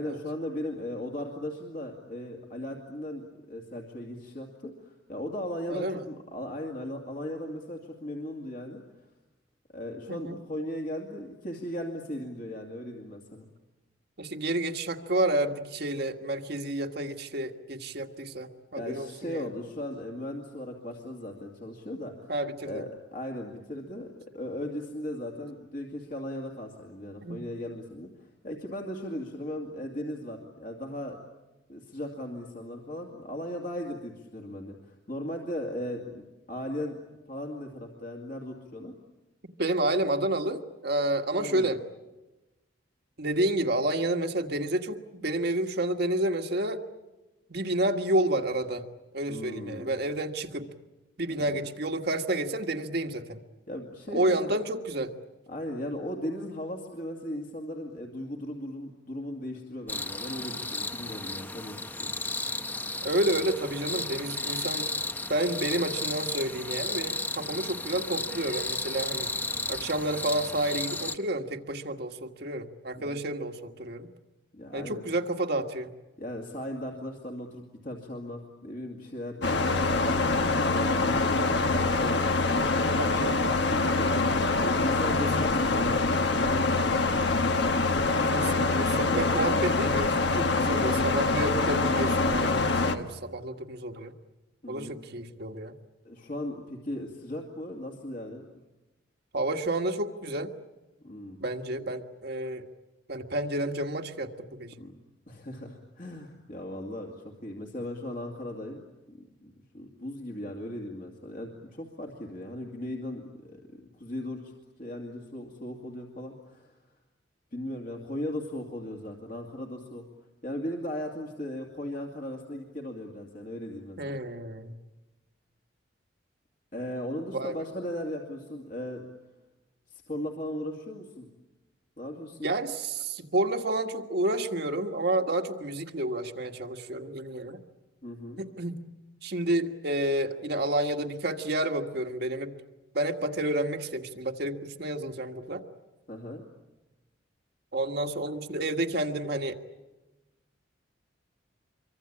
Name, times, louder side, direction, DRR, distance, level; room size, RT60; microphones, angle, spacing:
voice 1, 0.0-8.8 9.7-13.5 18.8-22.3 22.6-31.2 31.7-36.2 36.5-37.0 37.3-38.9 41.3-41.7 49.3-49.9 51.4-51.6 53.7-54.6 55.5-62.2 73.0-73.2 74.5-75.0 76.2-79.9 80.6-82.7 83.1-84.4 84.8-87.0 94.6-95.0 96.0-98.6 101.0-101.4 104.8-104.9 105.3-107.1 107.4-114.5 114.8-116.8 117.5-120.0 120.4-124.2 126.7-129.0 129.9-131.3 132.0-132.5 138.0-138.4 146.1-146.4, left 1 dB, 45° left, 0 dB, 2.4 m, -37 dB
voice 2, 5.7-6.0 10.1-10.4 14.2-19.5 22.3-22.8 27.2-27.4 39.6-41.8 43.2-46.8 47.5-48.8 49.1-50.7 51.2-53.4 54.1-55.1 63.0-64.9 65.3-69.3 69.7-74.1 74.7-75.9 83.0-83.5 85.2-85.5 88.2-94.1 94.7-95.7 99.3-100.5 101.4-102.7 103.1-104.7 124.0-124.8 127.3-127.6 132.4-137.6 138.4-138.8 139.2-142.5 142.9-145.6 147.7-149.6, right 1 dB, 55° right, 5 dB, 1.6 m, -30 dB
sound 1, 59.9-71.2, left 2 dB, 10° left, 0.9 m, -34 dB
sound 2, 79.4-93.0, left 3 dB, 60° left, 1.5 m, -25 dB
26.0 x 24.0 x 8.7 m, 1.1 s
head